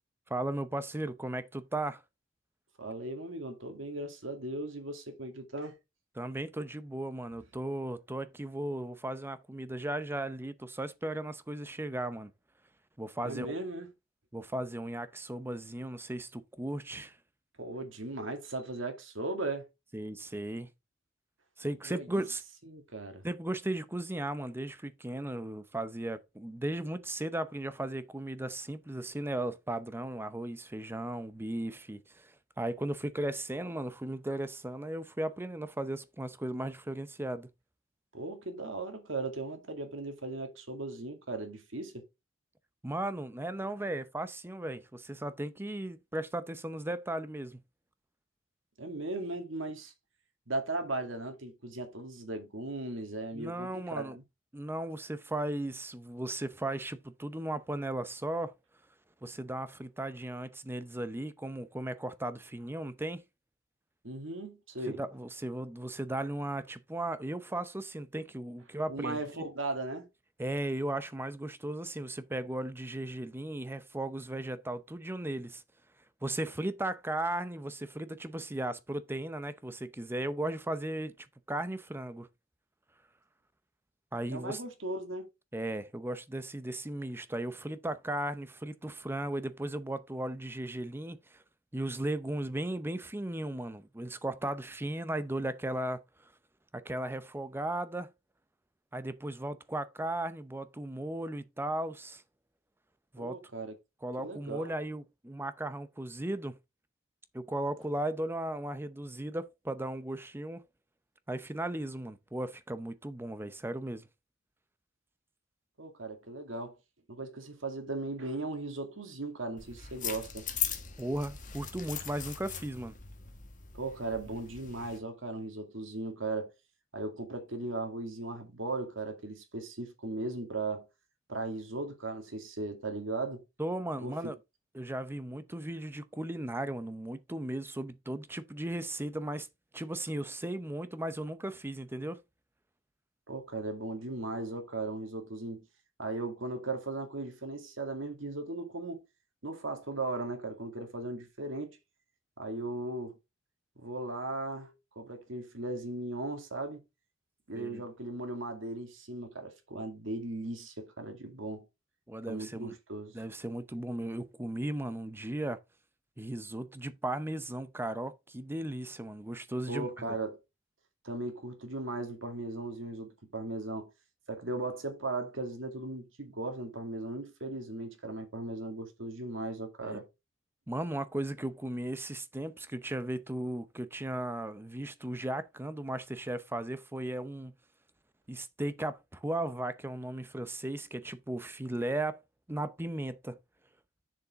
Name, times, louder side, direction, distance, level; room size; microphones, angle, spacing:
voice 1, 0.3-2.0 6.2-12.3 13.0-13.5 14.3-17.2 19.9-20.7 21.6-22.4 23.2-37.5 42.8-47.6 53.3-54.2 54.5-58.5 59.2-63.2 64.9-69.4 70.4-75.6 76.2-82.3 84.1-84.6 85.5-91.4 91.7-96.3 96.7-98.1 98.9-102.2 103.1-103.5 104.0-106.6 107.3-110.6 111.3-114.1 121.0-122.9 133.6-134.4 134.7-139.5 139.7-142.2 157.5-157.8 162.1-162.8 163.1-165.6 166.2-169.9 179.8-180.0 180.7-187.5 188.3-192.2 192.5-193.4, right 1 dB, 10° right, 0.6 m, -36 dB
voice 2, 2.8-5.7 13.2-13.9 17.6-19.7 21.9-22.2 22.7-23.2 38.1-42.0 48.8-49.9 50.5-54.2 64.0-65.0 68.9-70.1 84.3-85.3 103.2-103.7 104.2-104.7 115.8-116.8 117.1-120.5 123.7-126.5 126.9-130.9 131.3-133.4 134.0-134.3 143.3-145.6 146.0-149.0 149.4-151.7 152.4-153.2 153.8-156.8 157.5-161.6 162.3-163.1 169.7-170.4 171.0-173.9 174.3-180.1, right 2 dB, 75° right, 2.2 m, -37 dB
sound 1, 119.6-125.0, left 9 dB, 40° left, 1.5 m, -39 dB
7.4 x 6.9 x 3.6 m
head